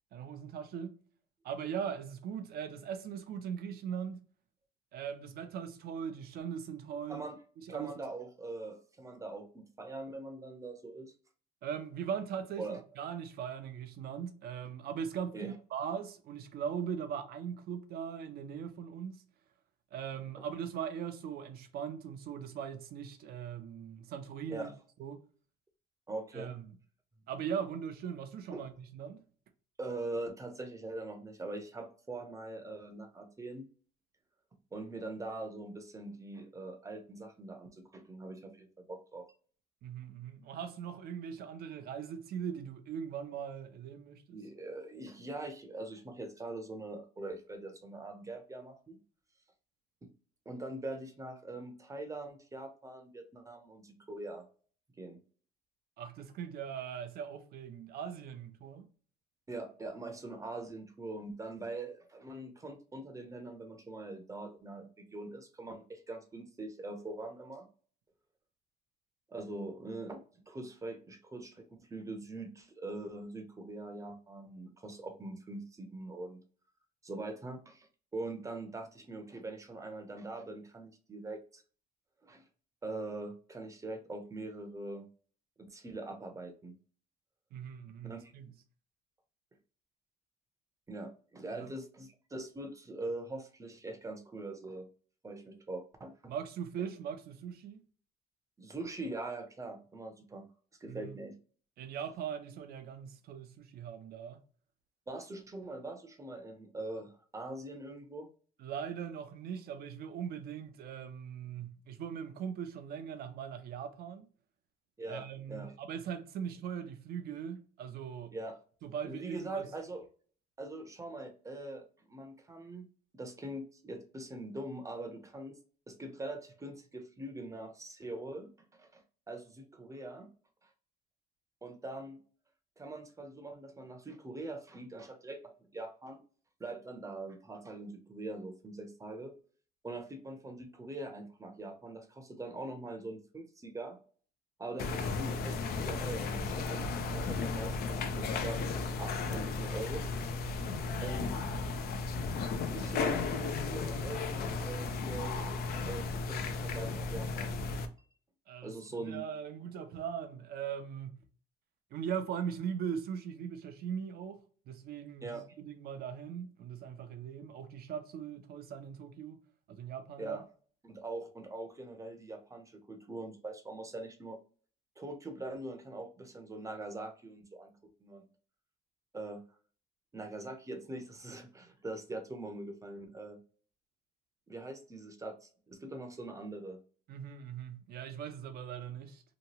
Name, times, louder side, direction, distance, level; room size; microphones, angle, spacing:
voice 1, 0.1-1.0 1.4-4.3 4.9-7.3 7.7-7.9 11.6-19.2 19.9-24.7 25.0-25.2 26.3-26.6 27.3-29.2 39.8-44.4 56.0-58.9 87.5-88.5 91.6-91.7 96.3-97.8 100.9-101.2 101.8-104.4 108.6-114.3 115.1-118.4 118.8-119.7 158.5-161.2 161.9-169.4 169.7-170.4 187.1-189.2, right 8 dB, 65° right, 0.6 m, -40 dB
voice 2, 7.7-11.1 12.6-12.8 15.3-15.5 24.5-24.7 26.1-26.5 28.5-28.6 29.8-33.7 34.7-39.3 44.3-49.0 50.0-50.1 50.5-54.5 55.0-55.2 59.5-67.7 69.3-76.4 77.0-81.6 82.2-82.4 82.8-85.1 85.6-86.8 88.0-88.3 90.9-94.9 95.2-96.3 98.6-100.5 100.8-101.4 105.1-108.3 115.0-115.7 118.3-118.6 119.0-120.0 120.6-122.9 123.1-125.6 125.9-130.3 130.6-130.7 131.6-132.2 132.8-136.2 136.6-139.3 139.8-144.0 144.6-150.1 151.0-151.4 152.3-157.5 158.6-159.2 165.2-165.5 170.2-170.4 170.8-174.4 175.0-178.3 179.1-179.5 180.1-183.4 184.5-186.8, right 2 dB, 20° right, 0.6 m, -43 dB
sound 1, 144.8-157.9, left 4 dB, 65° left, 0.5 m, -35 dB
2.9 x 2.2 x 2.8 m
cardioid pair, 110°, 17 cm